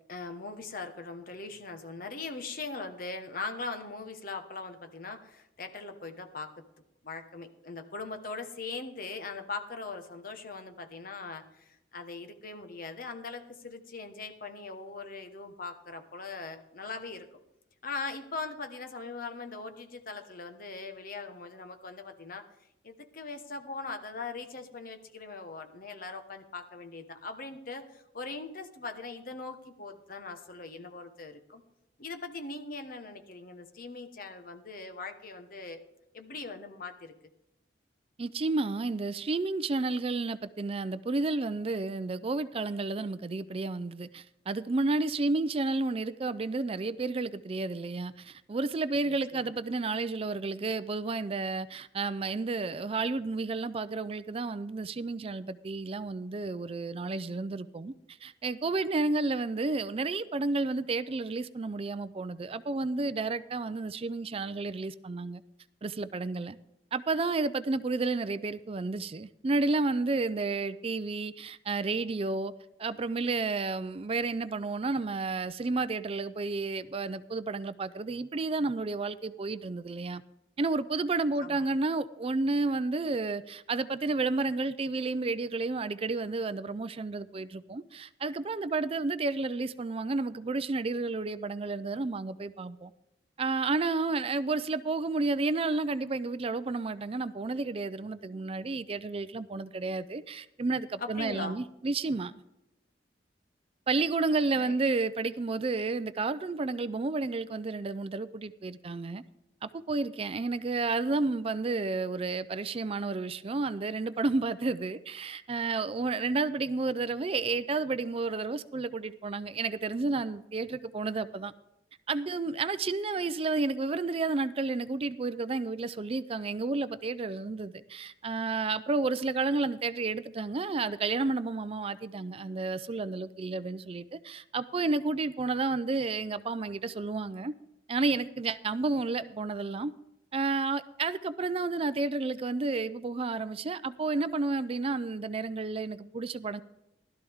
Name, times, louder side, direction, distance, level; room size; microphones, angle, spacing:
voice 1, 0.1-6.5 7.0-17.3 17.8-22.4 22.8-31.6 32.0-35.8 36.1-37.1 49.0-49.5 81.4-81.6 101.0-101.6 104.3-104.8, left 3 dB, 55° left, 1.3 m, -40 dB
voice 2, 38.2-57.9 58.2-65.4 65.8-66.6 66.9-72.5 72.8-80.2 80.6-92.9 93.4-102.3 103.9-109.2 109.6-121.5 122.1-137.5 137.9-139.9 140.3-146.6, right 3 dB, 35° right, 0.4 m, -31 dB
16.0 x 12.5 x 3.6 m
head